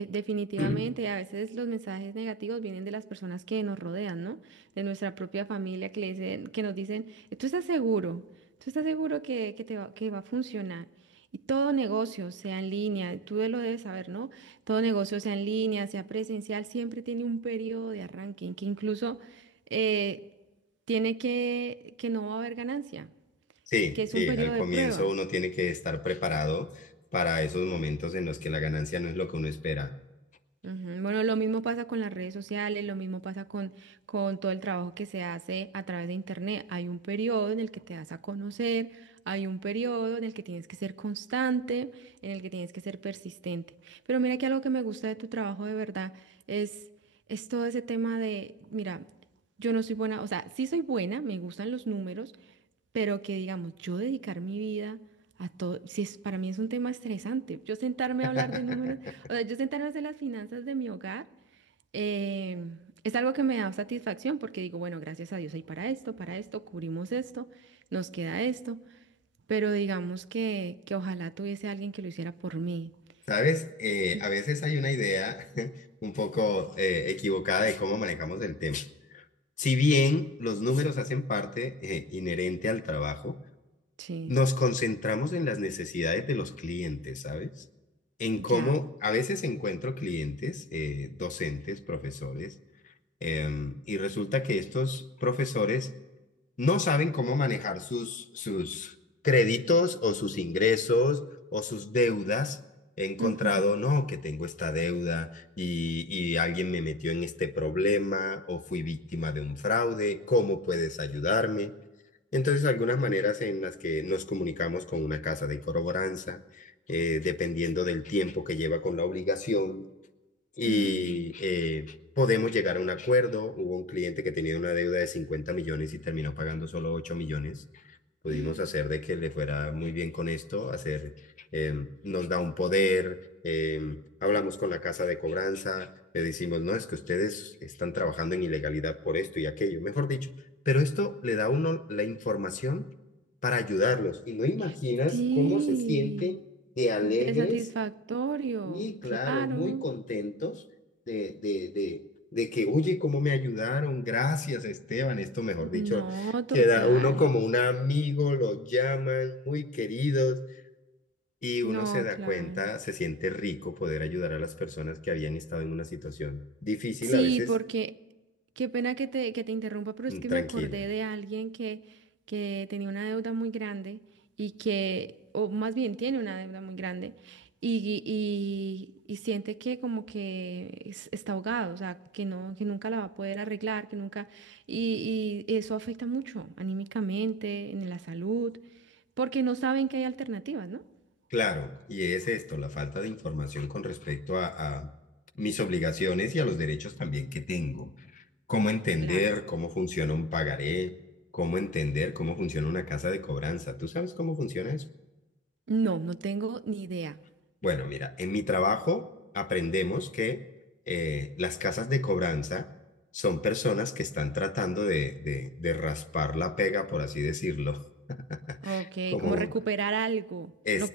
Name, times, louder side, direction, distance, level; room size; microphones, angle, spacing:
voice 1, 0.0-8.2 8.7-10.8 11.5-19.4 19.7-20.2 20.9-23.1 24.0-25.1 30.6-46.1 46.5-46.8 47.3-49.1 49.6-52.3 52.9-55.0 55.4-61.3 61.9-67.5 67.9-68.9 69.5-72.9 74.1-74.2 84.0-84.3 88.4-88.8 103.2-103.6 120.6-121.3 128.3-128.7 145.1-146.4 147.0-148.9 149.3-149.9 155.6-157.1 161.6-162.7 167.0-167.9 168.6-171.8 172.3-174.0 174.4-188.6 189.2-190.8 199.0-199.2 205.7-207.2 218.6-220.5 220.8-220.9, right 5 dB, 60° right, 0.4 m, -32 dB
voice 2, 23.7-29.9 58.3-58.9 73.3-78.9 79.1-79.2 79.6-83.4 84.3-87.5 88.2-92.5 93.2-95.9 96.6-98.9 99.2-101.2 101.5-102.6 103.0-111.7 112.3-119.9 120.6-127.6 128.2-131.1 131.5-133.2 133.4-135.9 136.1-140.3 140.7-142.9 143.4-146.4 146.8-147.6 148.7-150.6 151.1-152.0 152.3-160.4 161.4-167.5 170.1-170.8 191.3-194.9 195.4-197.9 198.5-201.0 201.3-204.8 207.6-209.1 209.3-210.4 210.9-212.7 213.1-217.8 218.1-218.8 219.1-219.5 220.7-220.9, left 3 dB, 40° left, 0.6 m, -29 dB
19.5 x 9.5 x 7.8 m
head